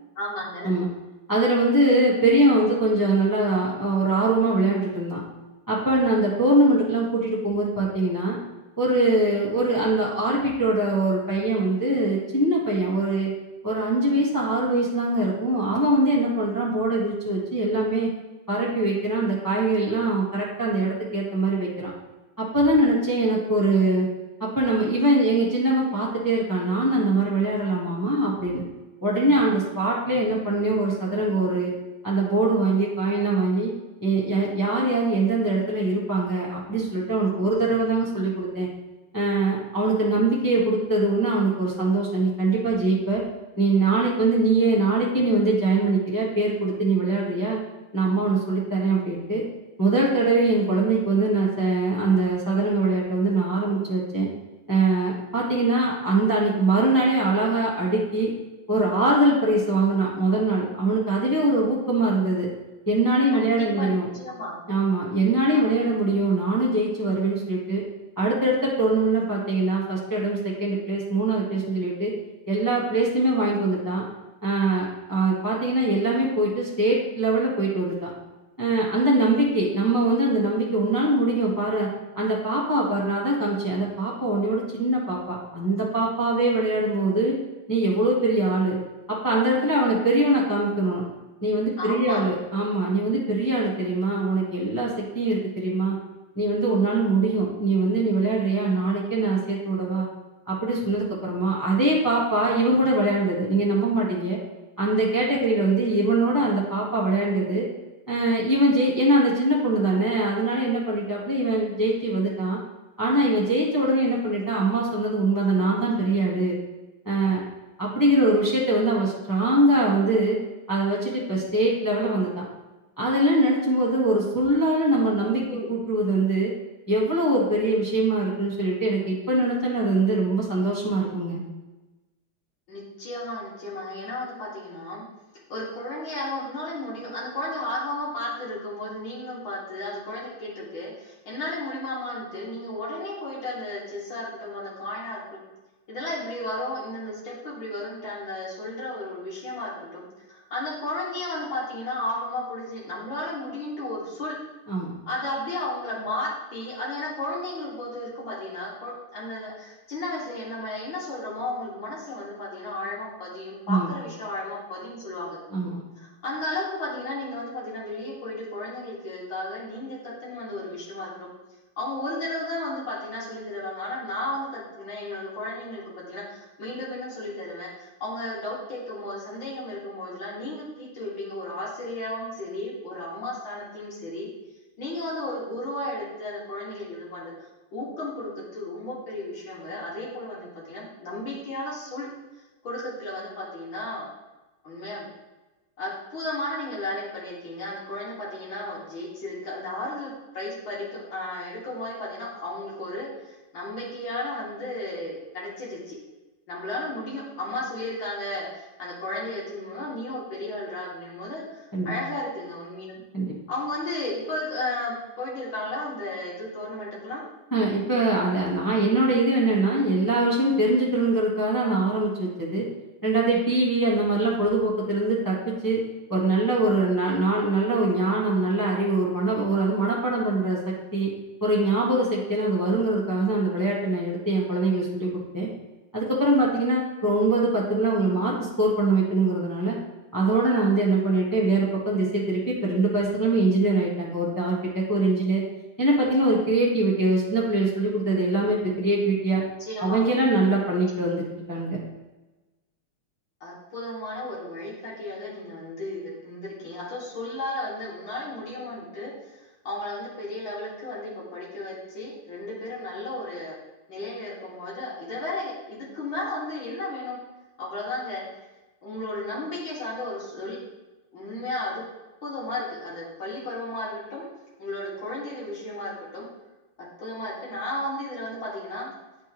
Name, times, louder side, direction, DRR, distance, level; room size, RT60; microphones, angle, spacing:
voice 1, 0.2-0.7 63.3-64.6 65.5-65.8 91.8-92.3 105.9-106.1 125.2-125.7 132.7-135.0 135.5-145.4 145.9-154.4 155.1-165.4 166.0-171.3 171.8-184.3 184.8-192.1 192.6-194.1 194.6-195.1 195.8-206.0 206.5-213.0 213.5-217.2 249.6-250.1 253.4-259.4 259.6-263.6 263.9-267.2 267.6-268.2 268.8-270.6 271.1-271.8 272.2-274.3 274.6-276.3 276.8-278.9, left 1 dB, 60° left, -5 dB, 2.6 m, -34 dB
voice 2, 1.3-5.2 5.7-8.4 8.8-13.3 13.6-18.1 18.5-21.9 22.4-24.1 24.4-28.6 29.0-31.7 32.0-33.7 34.0-38.7 39.1-43.2 43.6-47.6 47.9-49.4 49.8-54.3 54.7-58.3 58.7-62.5 62.9-64.1 64.7-67.8 68.2-72.1 72.5-74.0 74.4-78.1 78.6-81.9 82.2-87.3 87.7-88.8 89.1-91.0 91.4-96.0 96.3-100.1 100.5-104.4 104.8-107.6 108.1-112.6 113.0-116.6 117.0-117.4 117.8-120.4 120.7-122.5 123.0-125.4 125.7-126.5 126.9-131.4 154.7-154.9 163.7-163.9 165.5-165.8 211.7-211.9 213.1-213.3 217.5-222.6 223.0-225.8 226.1-231.1 231.4-235.5 235.9-239.8 240.1-245.4 245.8-249.4 249.8-251.2 251.5-251.8, right 2 dB, 15° left, -5 dB, 0.8 m, -23 dB
9.3 x 4.5 x 3.0 m, 1.1 s
omnidirectional pair, 2.4 m